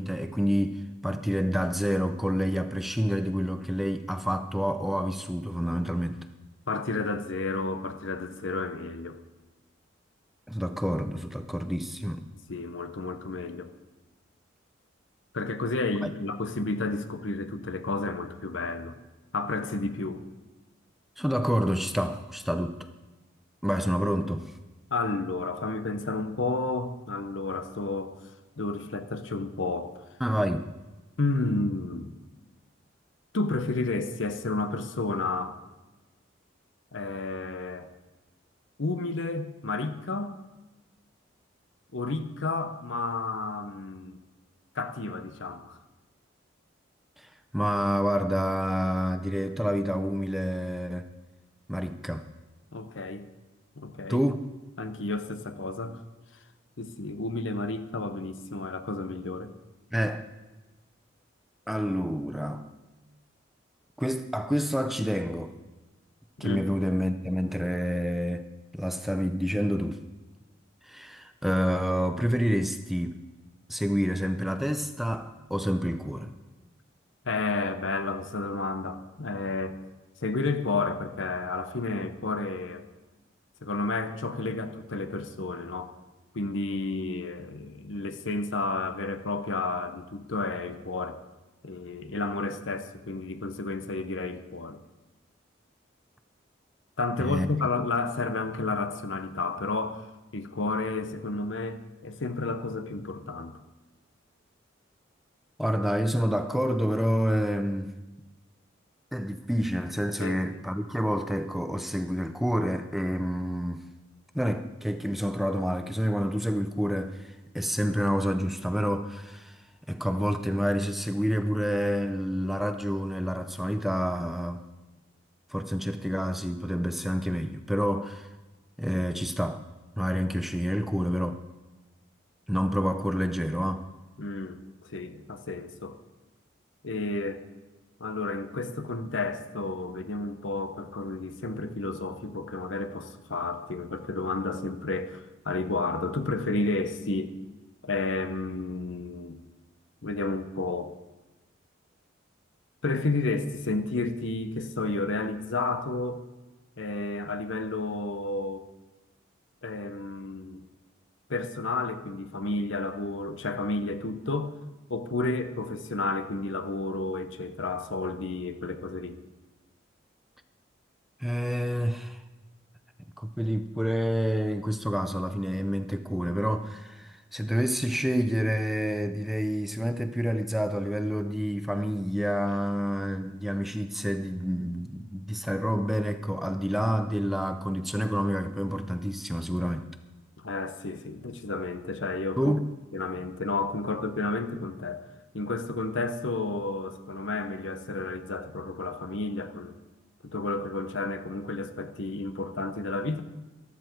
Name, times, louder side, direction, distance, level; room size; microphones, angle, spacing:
voice 1, 0.0-6.2 10.5-12.2 16.0-16.1 21.2-22.8 23.6-24.5 30.2-30.7 47.2-51.1 51.7-52.2 54.1-54.4 59.9-60.2 61.7-62.7 64.0-65.6 66.4-70.0 70.8-73.2 73.7-76.3 97.2-97.5 105.6-107.9 109.1-113.8 114.3-119.6 119.9-124.6 125.5-128.3 128.8-129.6 130.0-131.4 132.5-133.8 171.2-172.2 173.2-189.9 192.4-192.7, equal, ahead, 0.5 m, -28 dB
voice 2, 6.7-9.2 12.5-13.7 15.3-19.0 19.3-20.2 24.9-28.2 28.6-30.0 31.2-32.1 33.3-35.6 36.9-37.9 38.8-40.4 41.9-44.2 44.7-45.8 52.7-53.3 53.8-54.2 54.8-56.0 56.8-59.5 66.4-66.6 77.2-79.8 80.2-82.8 83.6-85.9 86.3-91.2 91.6-94.8 97.0-103.6 110.2-110.4 134.2-134.6 134.9-136.0 136.8-137.4 138.0-147.3 147.8-149.4 150.0-150.9 152.8-156.2 156.8-158.7 159.6-160.6 161.3-164.5 164.9-169.2 190.4-192.5 192.9-195.0 195.3-199.7 200.2-203.2, left 3 dB, 80° left, 0.9 m, -31 dB
14.0 x 12.5 x 4.6 m
head